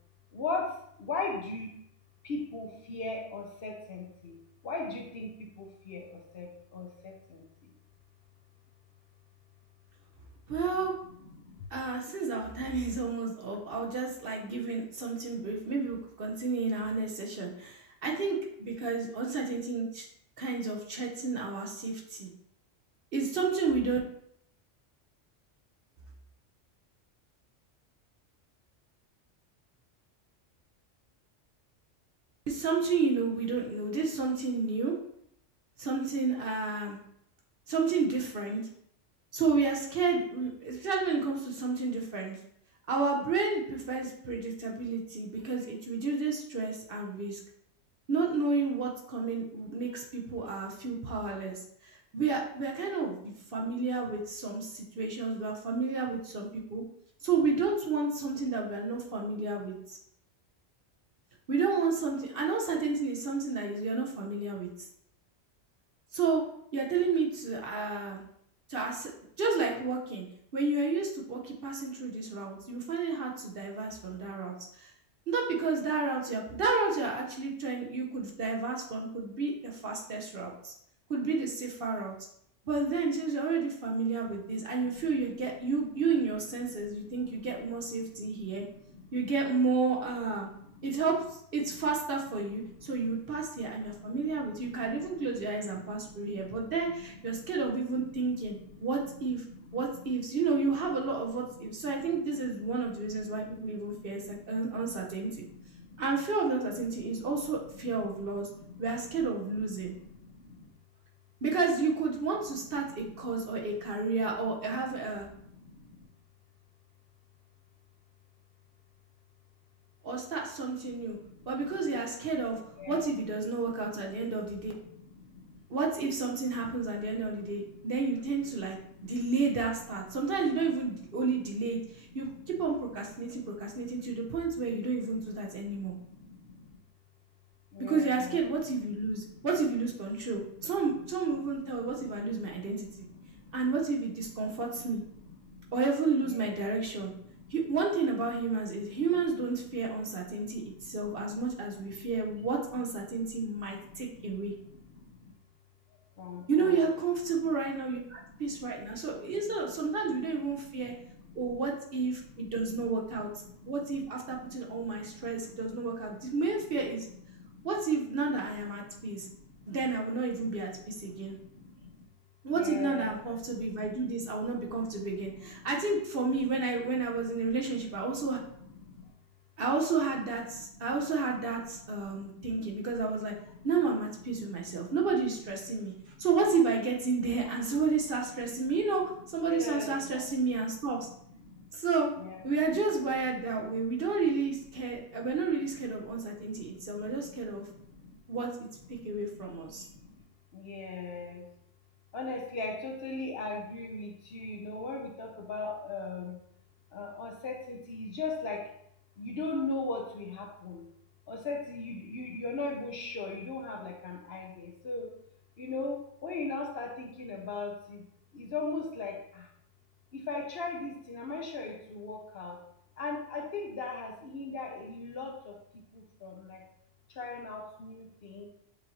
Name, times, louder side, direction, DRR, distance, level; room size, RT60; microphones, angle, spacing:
voice 1, 0.3-1.8 2.2-4.4 4.6-7.7 11.3-11.7 84.9-85.0 87.2-87.3 88.0-89.0 90.7-90.8 92.8-93.3 93.6-94.9 95.2-96.6 97.3-97.5 98.3-98.4 98.7-98.9 99.5-99.7 102.3-102.5 102.8-103.0 103.4-105.0 105.3-106.0 108.5-109.0 109.6-110.7 113.0-114.1 115.4-116.1 121.1-121.5 122.8-123.0 124.0-124.2 124.8-125.6 126.6-127.1 127.4-127.8 128.9-129.1 131.1-131.2 131.9-132.0 133.2-134.4 135.4-136.8 137.7-138.4 139.2-139.4 140.3-140.7 141.8-141.9 142.2-143.6 145.4-145.8 146.2-146.4 147.3-147.5 148.8-149.0 150.3-151.5 151.9-152.1 153.1-155.3 156.2-156.9 159.1-159.3 160.8-161.4 162.4-162.9 163.4-163.7 164.4-165.7 167.3-167.7 168.9-169.8 170.4-170.5 171.0-172.1 172.5-173.1 173.4-175.1 175.6-175.7 177.5-177.6 178.8-179.1 180.5-181.0 182.0-182.8 183.4-183.6 184.4-184.9 185.8-186.3 187.4-187.5 189.5-190.2 190.5-190.6 191.4-191.7 192.1-192.4 192.7-192.9 193.7-193.8 195.0-195.2 196.2-198.2 198.9-200.2 200.5-201.4 202.1-206.4 206.9-208.7 209.2-210.8 211.3-215.1 215.6-218.0 218.3-219.5 220.1-222.6 223.0-226.6 227.1-228.5, left 3 dB, 60° left, 1 dB, 0.9 m, -40 dB
voice 2, 10.5-10.9 11.7-20.0 20.4-22.3 23.1-24.0 32.5-35.0 35.8-37.0 37.7-38.7 39.3-42.4 42.9-47.4 48.1-56.8 57.2-60.0 61.5-64.9 66.1-66.4 66.7-68.2 68.7-69.1 69.4-70.3 70.5-74.9 75.3-80.7 81.1-82.1 82.7-88.6 89.1-90.5 90.8-99.4 99.7-105.4 106.0-108.5 108.8-109.9 111.4-115.3 120.0-121.2 121.5-122.6 122.9-124.7 125.7-128.8 129.0-135.9 137.8-143.0 143.5-145.0 145.7-147.1 147.5-154.5 156.5-160.9 161.3-163.3 163.7-167.1 167.6-169.3 169.7-171.4 172.4-178.4 179.6-183.3 183.6-185.9 186.2-189.0 189.3-191.1 191.7-192.1 192.4-197.7 198.3-198.5 198.9-199.9, right 4 dB, 55° right, 0 dB, 0.8 m, -31 dB
6.9 x 2.6 x 2.9 m, 0.69 s
omnidirectional pair, 1.2 m